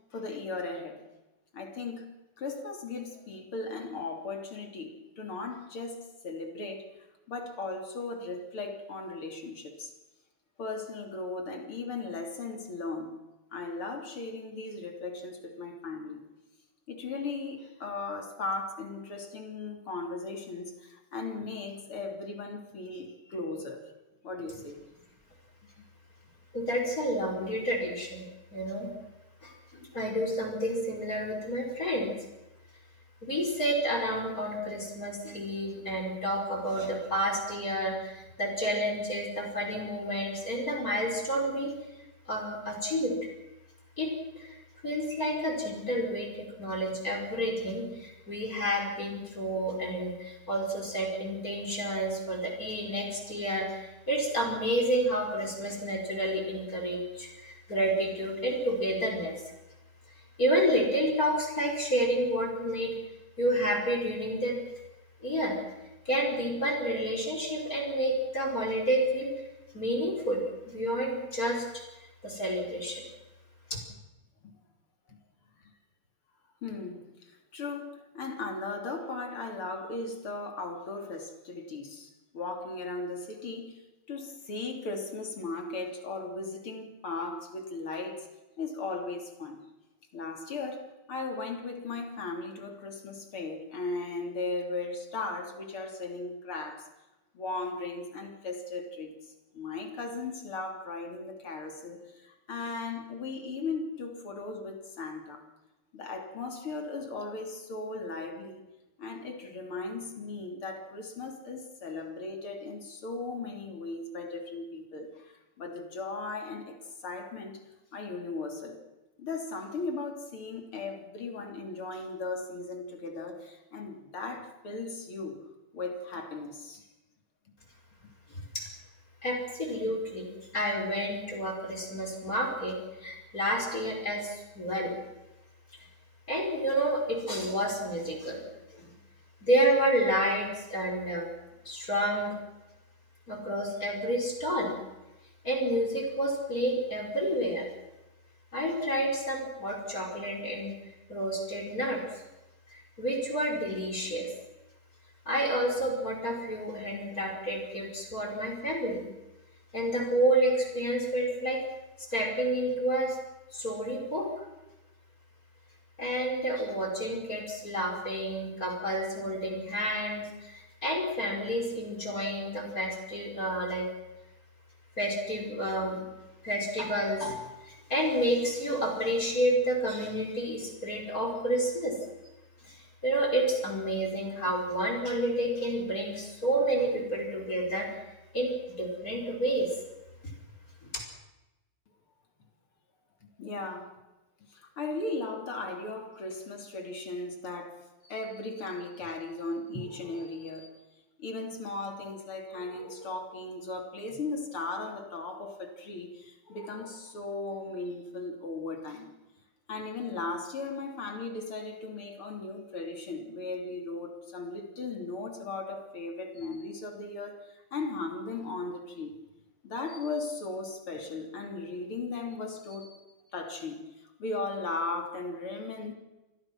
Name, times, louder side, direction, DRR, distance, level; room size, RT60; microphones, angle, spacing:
voice 1, 0.1-1.0 1.5-2.1 2.4-6.9 7.3-9.9 10.6-13.1 13.5-16.2 16.9-23.9 24.2-24.8 74.4-74.5 75.1-75.2 76.6-83.8 84.1-88.3 88.6-89.6 90.1-96.9 97.3-99.2 99.5-105.4 105.9-108.6 109.0-117.6 117.9-118.8 119.2-125.4 125.7-126.9 128.0-128.1 193.2-193.9 194.5-200.8 201.2-209.1 209.7-219.2 219.6-223.0 223.3-223.9 224.2-225.9, left 3 dB, 80° left, 4 dB, 4.1 m, -37 dB
voice 2, 26.5-28.9 29.4-32.1 33.2-41.7 42.3-43.1 44.0-59.4 60.4-63.0 63.4-64.6 65.2-65.6 66.1-69.3 69.7-71.7 72.2-73.0 128.5-128.6 129.2-130.3 130.5-132.7 133.0-134.9 136.3-138.4 138.7-138.9 139.4-141.3 141.7-142.4 143.3-144.7 145.4-147.7 148.5-150.7 151.1-152.0 152.7-154.3 155.3-159.0 159.7-161.6 162.1-163.2 163.5-164.3 166.0-173.9 175.0-176.0 176.4-182.0 182.6-187.9 188.3-189.7 190.9-191.0, right 1 dB, 40° left, 1 dB, 5.8 m, -30 dB
28.5 x 21.0 x 6.2 m, 1.0 s
omnidirectional pair, 2.3 m